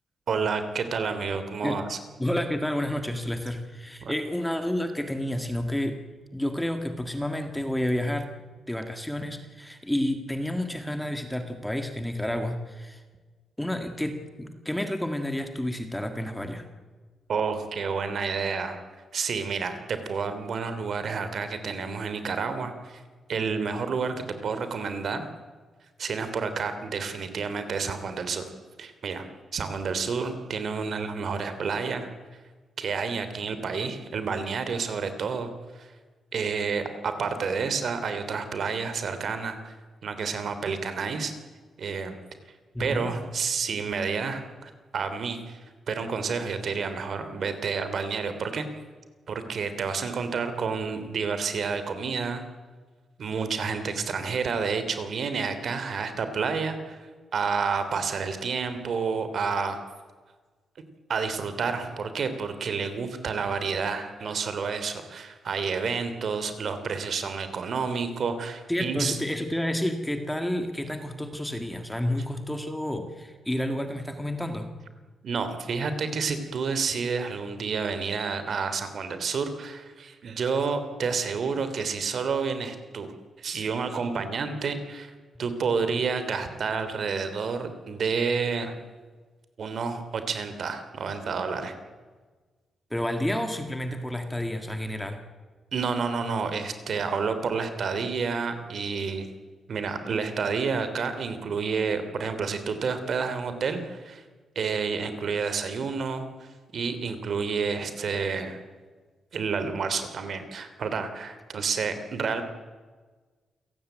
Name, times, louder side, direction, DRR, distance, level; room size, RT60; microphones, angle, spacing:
voice 1, 0.3-2.0 4.0-4.1 17.3-18.8 19.1-23.0 23.3-24.1 24.4-25.3 26.0-28.5 28.8-29.3 29.5-32.1 32.8-35.9 36.3-39.7 40.0-41.3 41.8-42.2 42.8-45.6 45.9-48.7 49.3-52.4 53.2-57.1 57.3-59.8 61.1-69.2 75.2-83.1 83.4-85.1 85.4-88.8 89.6-91.7 95.7-99.3 99.7-104.2 104.5-108.6 109.3-112.4, right 5 dB, 50° right, 10 dB, 3.1 m, -29 dB
voice 2, 2.2-6.0 6.3-8.3 8.7-13.0 13.6-16.7 42.7-43.1 68.7-74.7 92.9-95.2, left 1 dB, 5° left, 6 dB, 1.8 m, -30 dB
28.5 x 17.0 x 9.2 m, 1.4 s
wide cardioid pair, 170°, 0 cm